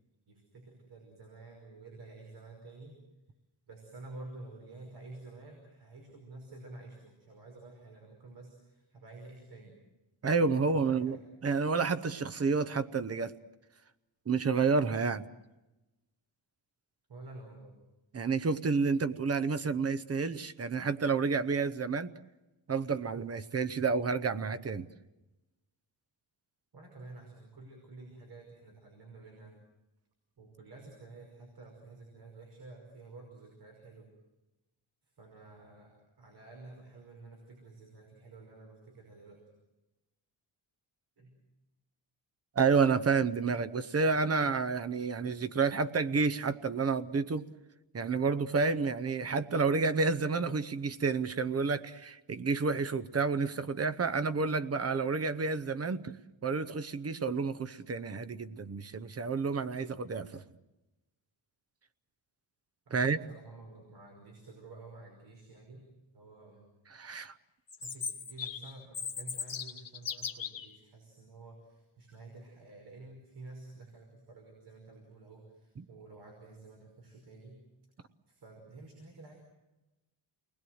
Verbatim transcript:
يفتكر كده زمان ويرجع يعيش زمان تاني. بس انا برضه لو رجعت اعيش زمان هعيشه بنفس اللي انا عشته، مش هبقى عايز اغير حاجه، انا ممكن بس هبقى عايز اعيش تاني. ايوه، ما هو دي من- حاجه. يعني ولا حتى الشخصيات حتى اللي جت مش هغيرها يعني. ولا انا والله. يعني شفت اللي انت بتقول عليه مثلا ما يستاهلش، يعني حتى لو رجع بيا الزمان هفضل مع اللي ما يستاهلش ده او هرجع معاه تاني. وانا كمان عشان كل كل دي حاجات احنا اتعلمنا منها، وكلها ذكريات، حتى لو فيها ذكريات وحشه فيها برضه ذكريات حلوه. فانا على الاقل هبقى حابب ان انا افتكر الذكريات الحلوه اللي انا بفتكرها دلوقتي. ايوه انا فاهم دماغك، بس هي انا يعني يعني الذكريات حتى الجيش حتى اللي انا قضيته، يعني برضو فاهم، يعني حتى لو رجع بيا الزمان اخش الجيش تاني. مش كان بيقول لك الجيش وحش وبتاع ونفسي اخد اعفاء؟ انا بقول لك بقى لو رجع بيا الزمان وقالوا لي تخش الجيش اقول لهم اخش تاني عادي جدا، مش مش هقول لهم انا عايز اخد اعفاء. انا فاهم. بصراحه ما ما عنديش تجربه قوي مع الجيش يعني. هو حاسس الجيش، بس انا ما كانش عندي مشكله ان انا ادخل الجيش. حاسس ان هو مش نهايه الحياه، لان في ناس دخلت وخرجت زي ما انت بتقول اهو، ولو عاد بيها الزمان هيخشوا تاني. فهي مش نهايه العالم.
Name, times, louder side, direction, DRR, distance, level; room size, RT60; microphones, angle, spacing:
voice 1, 0.3-3.0 3.7-9.8 10.4-11.3 17.1-17.8 26.7-29.5 30.4-34.1 35.0-39.4 41.2-41.3 62.9-65.8 66.1-66.6 67.8-77.6 78.3-79.3, right 2 dB, 50° right, 0 dB, 5.7 m, -50 dB
voice 2, 10.2-11.2 11.4-13.3 14.3-15.3 18.1-22.1 22.7-24.9 42.5-47.5 47.9-56.2 56.4-60.4 62.9-63.2 66.9-67.3 75.8-75.9, right 4 dB, 30° right, 13 dB, 0.8 m, -30 dB
Chirp tweet, 67.7-70.7, left 6 dB, 40° left, 1.8 m, -38 dB
29.0 x 20.5 x 7.9 m, 1.0 s
wide cardioid pair, 170°, 49 cm